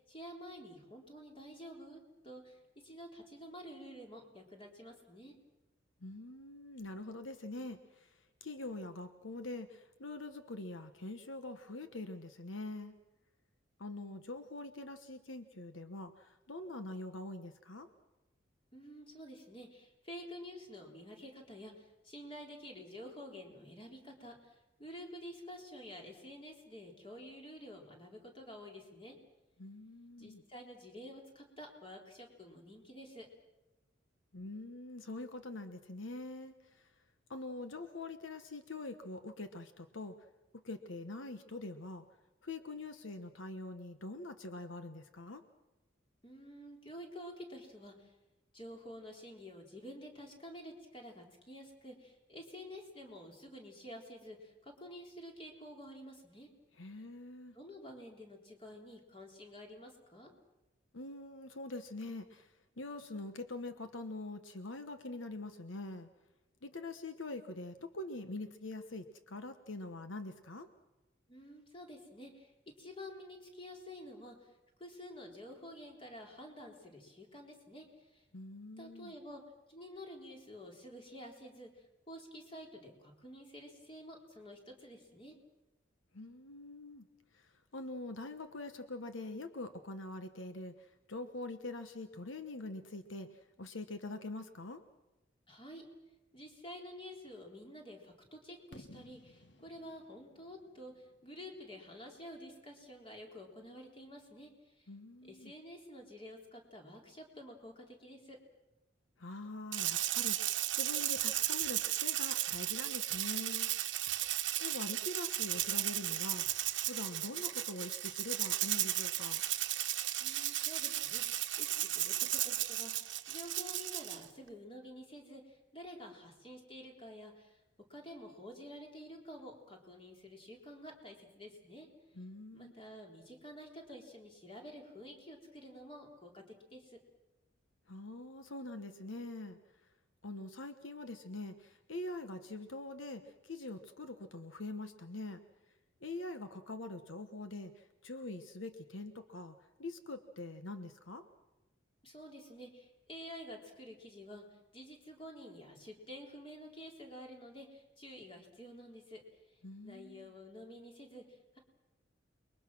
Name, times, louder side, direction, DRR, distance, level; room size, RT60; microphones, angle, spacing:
voice 1, 0.1-5.3 18.7-29.2 30.2-33.3 46.2-48.1 48.5-56.5 57.5-60.3 71.3-72.5 72.8-74.5 74.8-78.2 78.8-79.4 79.7-85.4 95.5-95.9 96.3-104.9 105.2-108.4 120.2-127.6 127.9-131.9 132.5-137.0 152.0-159.2 159.5-161.6, equal, 30° left, 1 dB, 3.9 m, -50 dB
voice 2, 6.0-12.9 13.8-17.9 29.6-30.4 34.3-36.9 37.3-40.2 40.5-42.0 42.4-45.4 56.8-57.5 60.9-66.1 66.6-70.7 78.3-79.1 86.1-87.1 87.3-94.8 104.9-105.5 109.2-113.7 114.6-119.4 132.1-132.7 137.9-139.6 140.2-145.4 146.0-151.2 159.6-160.3, left 2 dB, 90° left, 9 dB, 1.2 m, -44 dB
Fireworks, 98.7-102.6, left 1 dB, 65° left, 1.5 m, -59 dB
Rattle (instrument), 109.7-124.2, right 14 dB, 75° right, 1.1 m, -35 dB
sound 1, 109.8-110.2 110.4-110.5 110.7-110.8 111.0-111.3 111.6-111.9 112.2-112.8 113.1-114.4 114.7-115.0 115.3-115.4 115.6-116.2 116.4-116.8 117.0-117.1, left 1 dB, 45° left, 3.3 m, -64 dB
29.0 x 22.0 x 6.2 m, 1.0 s
head